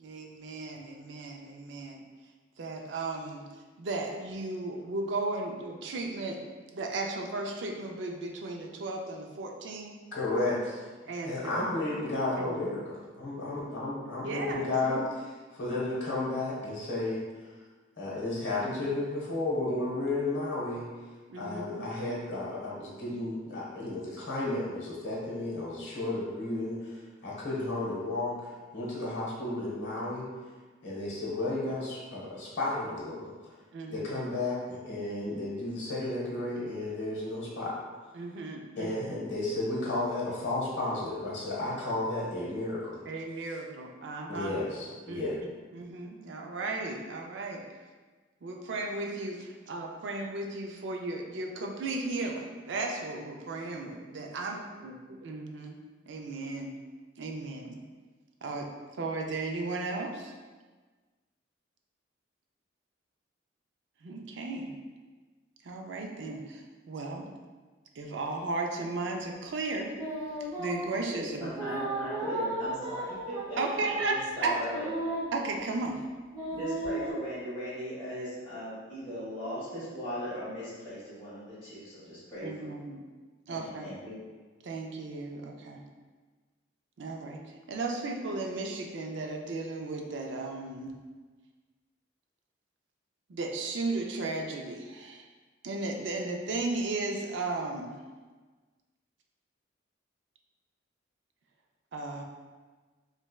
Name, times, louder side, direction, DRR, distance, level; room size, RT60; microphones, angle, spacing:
voice 1, 0.0-2.0 2.6-3.5 3.8-6.4 6.7-9.9 11.1-11.5 12.4-12.6 14.2-15.1 21.3-21.8 33.7-34.1 38.1-39.0 43.1-44.5 45.1-45.2 45.7-47.6 48.4-55.8 56.1-56.7 57.2-57.8 58.4-58.7 59.0-60.3 64.0-64.7 65.6-67.3 68.0-69.9 70.6-71.6 73.6-74.2 74.4-74.6 75.3-76.0 82.4-83.0 83.5-83.9 84.6-85.8 87.0-87.4 87.7-90.9 93.3-95.3 95.6-97.9 101.9-102.2, right 3 dB, 65° right, 2 dB, 0.4 m, -35 dB
voice 2, 10.1-10.8 11.2-15.0 15.5-17.2 18.0-20.9 21.3-30.3 30.8-33.5 33.9-37.8 38.8-43.0 44.3-45.4, left 2 dB, 60° left, -7 dB, 1.1 m, -33 dB
sound 1, 69.9-71.0 71.6-75.8 76.3-77.1, right 1 dB, 20° right, 1.3 m, -35 dB
voice 3, 71.1-73.6 74.1-74.9 76.5-82.8 83.5-84.1, equal, 20° left, -16 dB, 1.2 m, -38 dB
3.2 x 3.1 x 2.3 m, 1.4 s
head